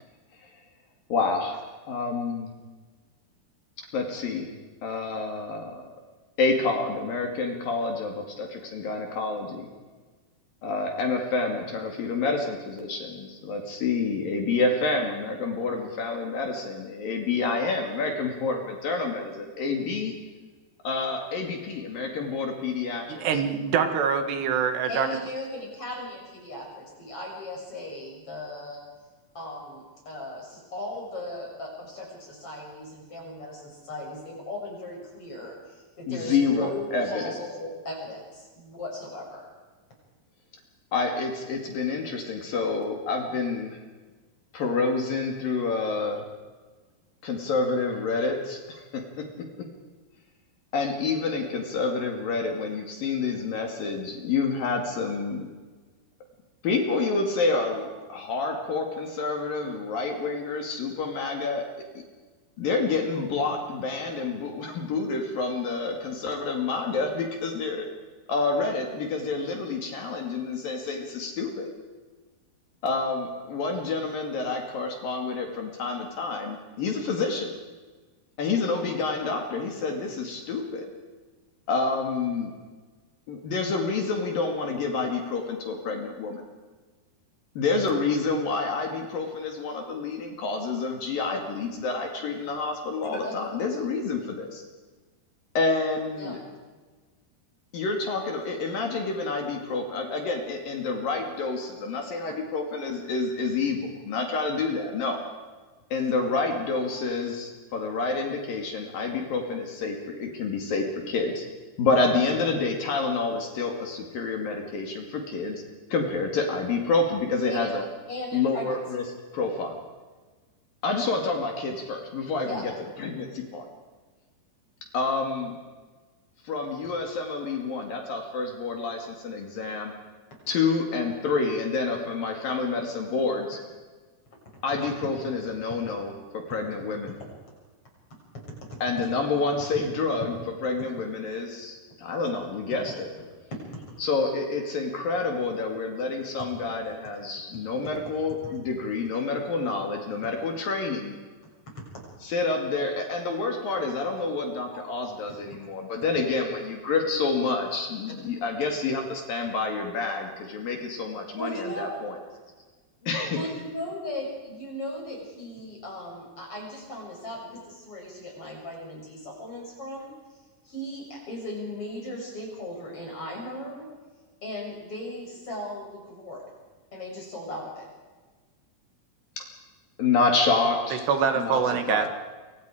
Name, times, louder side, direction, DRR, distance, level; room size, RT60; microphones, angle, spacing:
voice 1, 1.1-1.6 1.9-2.5 3.8-4.5 4.8-5.9 6.4-9.7 10.6-20.2 20.8-23.4 36.1-37.3 40.9-43.8 44.5-46.2 47.2-49.2 49.6-49.7 50.7-55.5 56.6-61.9 62.6-67.9 68.3-71.7 72.8-77.5 78.4-80.9 81.7-82.5 83.3-86.4 87.6-94.6 95.6-96.4 97.7-105.2 105.9-111.5 111.8-115.6 115.9-117.9 118.3-119.0 119.3-119.8 120.8-122.7 123.0-123.7 124.9-125.6 126.4-129.9 130.5-133.6 134.6-137.2 138.8-140.4 140.6-143.1 144.0-151.2 152.2-162.2 163.1-163.4 179.4-179.5 180.0-181.1 181.4-182.1, left 4 dB, 60° left, 3 dB, 3.8 m, -28 dB
voice 2, 23.1-25.1 181.1-182.1, right 6 dB, 80° right, 7 dB, 3.9 m, -24 dB
voice 3, 24.9-28.8 29.3-39.5 93.0-93.3 96.2-96.4 117.5-117.7 118.1-118.8 122.4-122.7 133.5-133.6 134.8-134.9 140.2-140.3 142.9-143.0 143.7-143.8 147.1-147.2 148.4-148.5 154.7-155.0 155.3-155.7 161.4-162.0 163.0-173.9 174.4-176.4 176.9-177.9, left 1 dB, 35° left, -1 dB, 7.5 m, -37 dB
28.5 x 24.5 x 5.0 m, 1.3 s
omnidirectional pair, 4.8 m